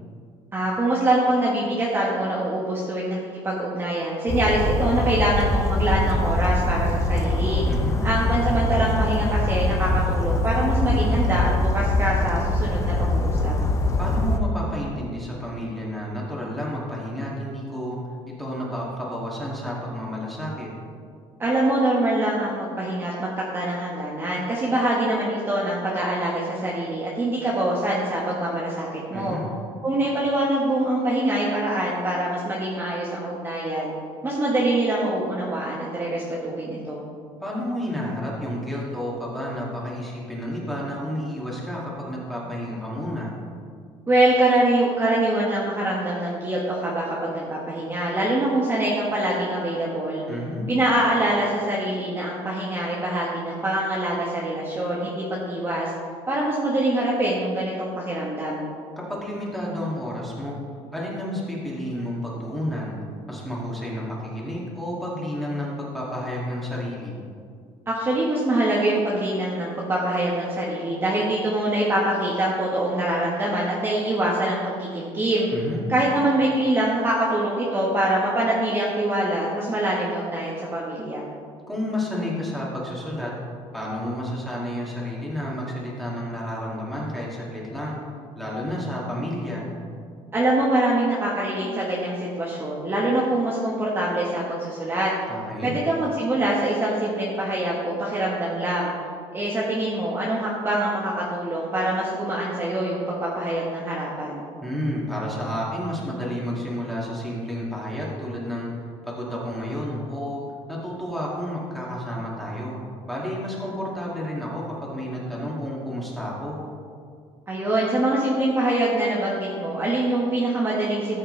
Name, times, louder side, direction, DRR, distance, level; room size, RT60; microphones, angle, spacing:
voice 1, 0.5-7.6 8.0-13.5 21.4-29.4 29.8-33.9 34.2-37.0 44.1-50.2 50.7-55.9 56.3-58.7 67.9-75.5 75.9-81.2 90.3-95.1 95.6-98.9 99.3-104.4 117.5-121.2, right 1 dB, 20° right, -5 dB, 1.4 m, -24 dB
Bird vocalization bird call bird song, 4.3-14.4, left 2 dB, 30° left, 0.8 m, -23 dB
voice 2, 7.6-8.0 14.0-18.0 18.4-20.7 29.1-29.4 37.4-43.4 50.3-50.6 59.0-60.6 60.9-63.0 63.3-67.2 75.5-75.9 81.7-83.3 83.7-88.0 88.3-89.7 95.3-95.8 104.6-110.4 110.7-112.8 113.0-116.6, left 1 dB, ahead, -5 dB, 2.4 m, -31 dB
14.0 x 6.6 x 3.4 m, 2.2 s
cardioid pair, 120°, 11 cm